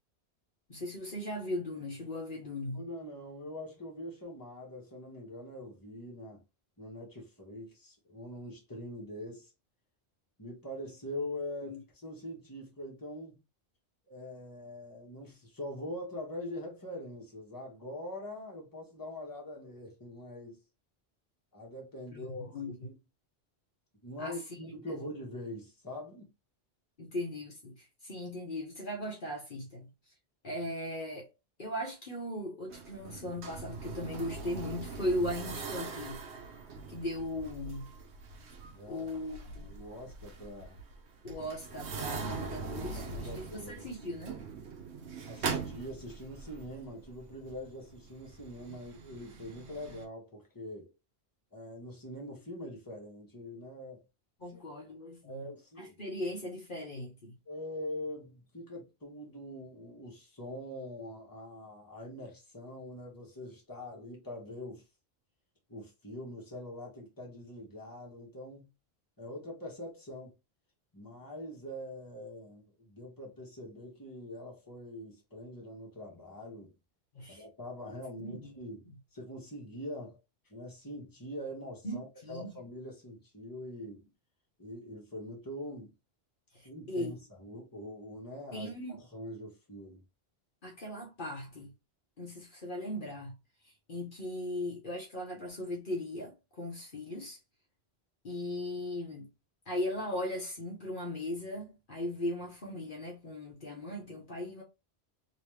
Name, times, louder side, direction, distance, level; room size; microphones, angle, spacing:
voice 1, 0.7-2.8 11.6-11.8 22.1-22.9 24.2-24.6 24.9-25.0 27.0-29.9 30.4-31.3 31.6-36.3 36.9-37.9 38.9-39.8 41.2-44.4 54.4-55.5 55.8-57.3 77.1-77.4 78.2-78.5 81.8-82.5 86.5-87.2 88.5-89.0 90.6-91.7 92.2-93.3 93.9-97.4 98.2-99.3 99.7-104.6, left 1 dB, 55° left, 1.2 m, -38 dB
voice 2, 2.7-6.4 6.8-9.5 10.4-13.4 14.1-20.6 21.5-22.5 22.8-22.9 24.0-26.3 38.7-39.1 39.4-40.8 42.9-43.8 45.3-50.9 51.5-54.1 54.5-54.6 55.3-56.0 57.5-64.8 65.7-68.7 69.2-70.3 70.9-76.7 77.3-78.8 79.1-80.2 80.5-84.1 84.6-85.9 86.6-88.7 89.1-90.0, left 1 dB, 20° left, 1.3 m, -43 dB
sound 1, 32.7-50.0, right 4 dB, 90° right, 1.1 m, -42 dB
3.2 x 3.1 x 3.2 m
omnidirectional pair, 1.1 m